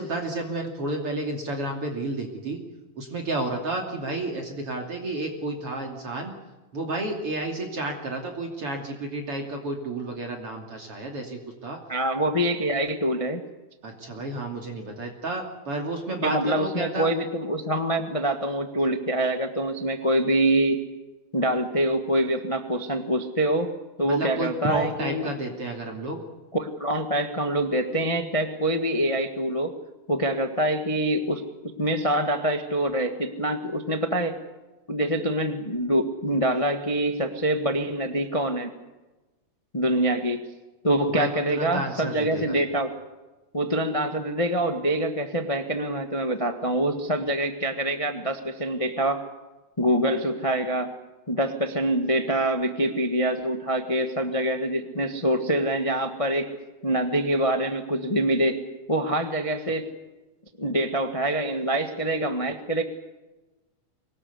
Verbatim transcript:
था जैसे अभी मैंने थोड़ी देर पहले एक इंस्टाग्राम पे रील देखी थी, उसमें क्या हो रहा था कि भाई ऐसे दिखा रहे थे कि एक कोई था इंसान, वो भाई एआई से चैट कर रहा था, कोई चैट जीपीटी टाइप का कोई टूल वगैरह नाम था शायद, ऐसे ही कुछ था। हाँ, वो भी एक एआई टूल है। अच्छा भाई, हाँ मुझे नहीं पता इतना, पर वो उसमें कि बात कर मतलब वो उसमें कहता। कोई भी तुम उस हम मैं बताता हूँ वो टूल क्या है। अगर तुम उसमें कोई भी डालते हो, कोई भी अपना क्वेश्चन पूछते हो, तो वो मतलब क्या कोई करता है प्रॉम्प्ट कि टाइप का देते हैं अगर हम लोग। कोई प्रॉम्प्ट टाइप का हम लोग देते हैं, चाहे कोई भी एआई टूल हो, वो क्या करता है कि उस उसमें सारा डाटा स्टोर है जितना कि उसने पता है। जैसे तुमने डो- डाला कि सबसे बड़ी नदी कौन है दुनिया की, तो वो तो क्या भाई वो तुरंत करेगा, सब आंसर दे जगह से देगा। डेटा वो तुरंत आंसर दे देगा। और देगा कैसे, बैकएंड में मैं तुम्हें बताता हूँ। वो सब जगह क्या करेगा, दस परसेंट डेटा गूगल से उठाएगा, दस परसेंट डेटा विकिपीडिया से उठा के, सब जगह से जितने सोर्सेज हैं जहाँ पर एक नदी के बारे में कुछ भी मिले, वो हर जगह से डेटा उठाएगा, एनालाइज करेगा, मैच करेगा।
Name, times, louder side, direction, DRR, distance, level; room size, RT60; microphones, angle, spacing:
voice 1, 0.0-2.6 3.0-6.3 6.7-11.8 13.8-17.1 24.0-26.2 41.0-42.6, right 2 dB, 45° right, 1 dB, 3.5 m, -31 dB
voice 2, 11.9-13.4 16.2-20.8 21.3-23.7 24.0-25.3 26.5-29.7 30.1-34.3 34.9-38.7 39.7-40.4 40.8-43.0 43.5-49.2 49.8-50.9 51.3-56.5 56.8-58.6 58.9-59.9 60.6-62.8, right 1 dB, 35° left, 5 dB, 0.5 m, -25 dB
24.5 x 19.5 x 8.3 m, 1.1 s
omnidirectional pair, 3.6 m